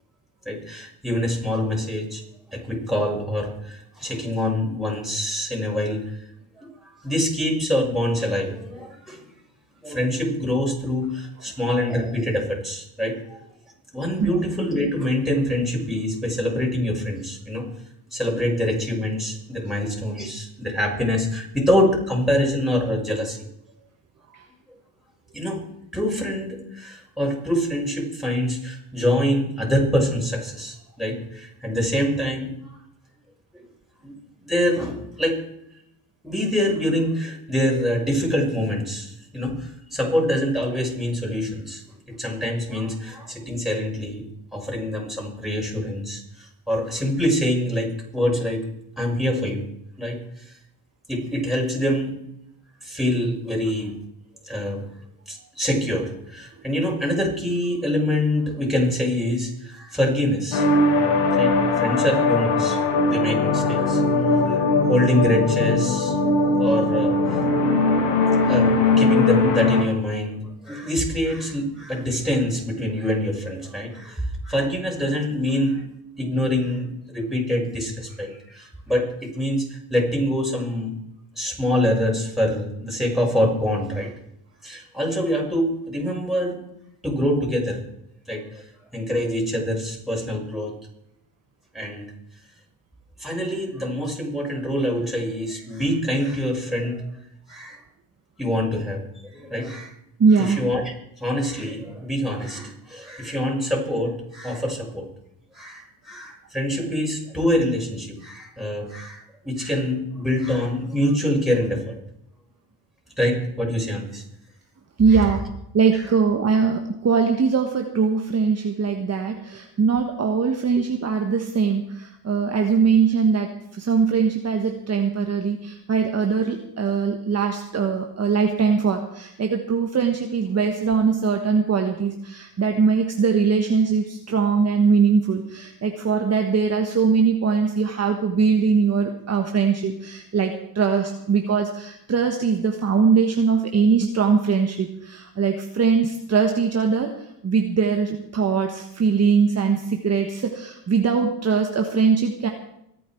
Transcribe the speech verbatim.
right? Even a small message, a quick call, or checking on once in a while, this keeps our bonds alive. Friendship grows through small and repeated efforts, right? One beautiful way to maintain friendship is by celebrating your friends, you know, celebrate their achievements, their milestones, their happiness without comparison or jealousy. You know, true friend or true friendship finds joy in other person's success, right? At the same time, they're like be there during their uh, difficult moments. You know, support doesn't always mean solutions. It sometimes means sitting silently, offering them some reassurance, or simply saying like words like I'm here for you, right? It, it helps them feel very uh, secure. And you know, another key element we can say is forgiveness, right? Friends are humans, they make mistakes. Holding grudges or uh, uh, keeping them that in your mind, this creates a distance between you and your friends, right? Forgiveness doesn't mean ignoring repeated disrespect, but it means letting go some small errors for the sake of our bond, right? Also, we have to remember to grow together, right? Encourage each other's personal growth. And finally, the most important role I would say is be kind to your friend you want to have, right? If Yeah. you want, honestly, be honest. If you want support, offer support. Friendship is two-way relationship, uh, which can build on mutual care and effort, right? What do you say on this? Yeah, like uh, I, qualities of a true friendship like that. Not all friendship are the same. Uh, as you mentioned that some friendship has a temporary, while other uh, last uh, a lifetime for. Like a true friendship is based on certain qualities that makes the relationship strong and meaningful. Like for that, there are so many points you have to build in your uh, friendship, like trust, because trust is the foundation of any strong friendship. Like friends trust each other with their thoughts, feelings, and secrets. Without trust, a friendship can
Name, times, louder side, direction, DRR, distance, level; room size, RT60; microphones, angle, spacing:
voice 1, 0.4-2.2 2.5-6.0 6.6-6.7 7.0-9.2 9.8-13.4 13.9-17.7 18.1-23.4 25.3-25.7 25.9-32.5 33.5-33.6 34.0-34.2 34.4-35.4 36.2-41.8 42.1-44.3 44.5-48.7 49.0-49.7 50.0-50.5 51.1-52.2 52.8-54.0 54.4-54.8 55.3-60.7 61.2-62.8 63.0-64.0 64.3-66.2 66.6-67.1 68.5-75.8 76.2-80.9 81.4-84.1 84.6-86.6 87.0-87.8 88.3-88.6 88.9-90.7 91.7-92.1 93.2-97.1 97.5-97.8 98.4-99.9 100.3-100.8 101.2-105.1 105.5-111.9 113.2-114.2 115.1-115.3 115.9-116.1, left 1 dB, ahead, -2 dB, 6.5 m, -25 dB
sound 1, 60.5-69.8, left 3 dB, 85° left, 2.5 m, -20 dB
voice 2, 100.2-100.6 115.0-115.4 115.7-147.1 147.4-152.5, right 5 dB, 35° right, 4 dB, 1.5 m, -21 dB
25.0 x 9.4 x 4.6 m, 0.77 s
supercardioid pair, 85°, 42 cm